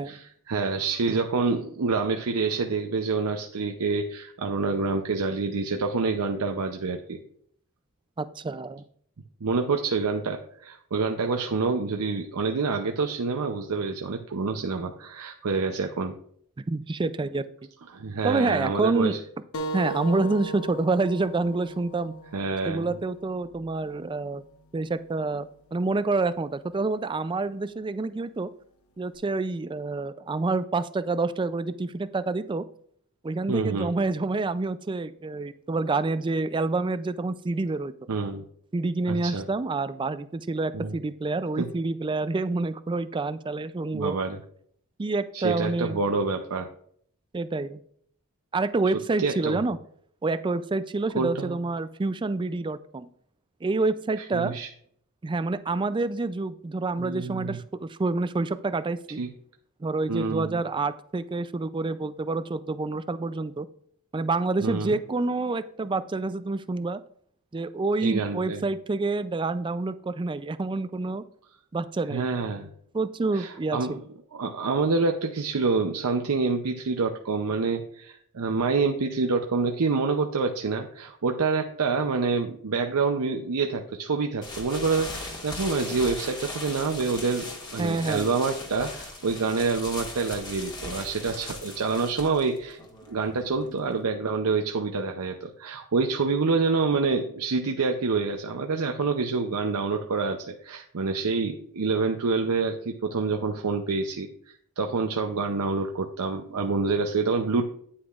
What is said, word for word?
হ্যাঁ, সে যখন গ্রামে ফিরে এসে দেখবে যে ওনার স্ত্রীকে আর ওনার গ্রামকে জ্বালিয়ে দিয়েছে, তখন এই গানটা বাজবে আর কি। আচ্ছা। মনে পড়ছে ওই গানটা? ওই গানটা একবার শুনো যদি। অনেকদিন আগে তো সিনেমা, বুঝতে পেরেছি অনেক পুরনো সিনেমা হয়ে গেছে এখন। সেটাই আর কি। তবে হ্যাঁ, হ্যাঁ আমাদের এখন, বয়স। হ্যাঁ আমরা তো সো- ছোটবেলায় যেসব গানগুলো শুনতাম হ্যাঁ, সেগুলাতেও তো তোমার আহ, বেশ একটা মানে মনে করার এখন কথা। সত্যি কথা বলতে আমার দেশে যে এখানে কি হইতো যে হচ্ছে ওই আহ, আমার পাঁচ টাকা দশ টাকা করে যে টিফিনের টাকা দিত, ওইখান হুম থেকে হুম জমায়ে জমায়ে আমি হচ্ছে এই তোমার গানের যে অ্যালবামের যে তখন সিডি বের হইতো, হুম। সিডি কিনে নিয়ে আচ্ছা। আসতাম। আর বাড়িতে ছিল একটা হুম। সিডি প্লেয়ার, ওই সিডি প্লেয়ারে মনে করো ওই গান চালিয়ে শুনবো। বাবার, কি একটা সেটা মানে, একটা বড় ব্যাপার। এটাই। আর একটা ওয়েবসাইট সত্যি ছিল একটা। জানো, ওই একটা ওয়েবসাইট ছিল সেটা কোনটা? হচ্ছে তোমার ফিউশন বিডি ডট কম। এই ওয়েবসাইটটা, ফিউজ। হ্যাঁ মানে আমাদের যে যুগ, ধরো আমরা যে সময়টা শৈ- শৈ- মানে শৈশবটা কাটাইছি, ঠিক। ধরো এই যে হুম দু হাজার আট থেকে শুরু করে বলতে পারো চোদ্দ পনেরো সাল পর্যন্ত, মানে বাংলাদেশের হুম। যে কোনো একটা বাচ্চার কাছে তুমি শুনবা যে ওই এই গানটা। ওয়েবসাইট থেকে গান ডাউনলোড করে নাই এমন কোনো বাচ্চা নাই। হ্যাঁ। প্রচুর ইয়া ছিল। আম- আ- আমাদেরও একটা কি ছিল, something MP three dot com, মানে মাই এমপি থ্রি ডট কম কি মনে করতে পারছি না। ওটার একটা মানে ব্যাকগ্রাউন্ড ইয়ে থাকতো, ছবি থাকতো, মনে করে দেখো মানে যে ওয়েবসাইটটা থেকে নামবে ওদের মানে হ্যাঁ হ্যাঁ। অ্যালবাম আর্টটা ওই গানের অ্যালবাম আর্টটায় লাগিয়ে দিত, আর সেটা ছা- চালানোর সময় ওই গানটা চলতো আর ব্যাকগ্রাউন্ডে ওই ছবিটা দেখা যেত। ওই ছবিগুলো যেন মানে স্মৃতিতে আর কি রয়ে গেছে। আমার কাছে এখনো কিছু গান ডাউনলোড করা আছে, মানে সেই ইলেভেন টুয়েলভে আর কি প্রথম যখন ফোন পেয়েছি তখন সব গান ডাউনলোড করতাম আর বন্ধুদের কাছ থেকে, তখন ব্লু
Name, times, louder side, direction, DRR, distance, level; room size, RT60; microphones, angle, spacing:
voice 1, 0.0-7.2 9.4-16.1 17.9-19.2 22.3-23.0 33.5-33.9 38.1-38.4 39.1-39.5 40.7-40.9 41.6-41.7 43.9-44.4 45.3-46.7 49.2-49.6 51.2-51.6 54.2-54.7 57.0-57.6 59.2-59.3 60.1-60.6 64.6-64.9 68.0-68.6 72.1-72.7 73.3-74.0 74.3-92.8 93.1-107.6, right 4 dB, 80° right, 4 dB, 0.6 m, -27 dB
voice 2, 8.2-8.8 16.7-17.4 18.2-19.1 19.7-22.1 22.6-24.4 24.7-28.5 29.0-32.6 33.2-37.9 38.7-44.2 45.0-46.0 47.3-47.8 48.5-49.8 50.2-53.1 53.6-54.6 55.2-59.2 59.8-63.7 64.1-67.0 67.5-71.2 71.7-72.3 72.9-73.8 87.8-88.3, right 3 dB, 20° right, 13 dB, 0.3 m, -28 dB
sound 1, 19.5-24.7, right 2 dB, 65° left, 1.0 m, -38 dB
sound 2, 84.4-94.0, left 2 dB, 20° left, 1.6 m, -39 dB
9.7 x 8.5 x 2.4 m, 0.63 s
head